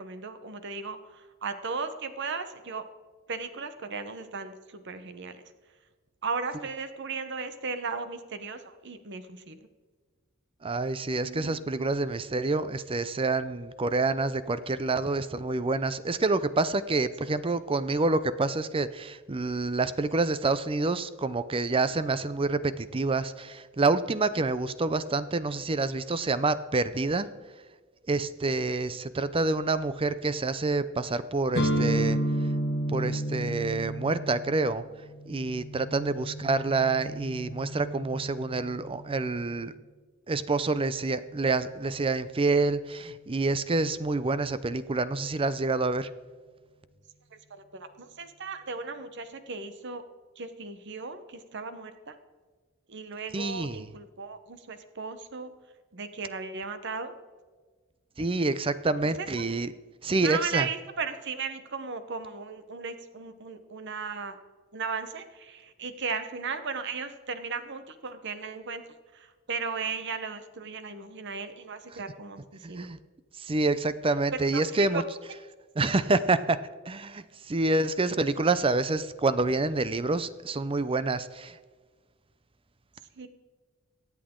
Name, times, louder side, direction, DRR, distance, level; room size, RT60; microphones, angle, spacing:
voice 1, 0.0-2.8 3.3-5.4 6.2-9.7 11.2-12.2 47.3-50.0 50.4-52.2 52.9-55.5 55.9-57.1 59.2-59.4 60.2-64.4 64.7-68.8 69.1-72.4 72.7-72.9 74.3-75.0 83.2-83.3, right 5 dB, 60° right, 10 dB, 1.0 m, -36 dB
voice 2, 10.6-27.3 28.1-32.2 32.9-34.8 35.3-39.7 40.3-46.1 53.3-53.9 58.2-59.7 60.0-60.7 72.6-73.0 73.4-75.0 75.8-76.6 76.9-81.6, right 3 dB, 25° right, 14 dB, 0.5 m, -27 dB
sound 1, 31.5-39.3, right 1 dB, 55° left, 1.3 m, -32 dB
24.0 x 8.4 x 3.8 m, 1.4 s
head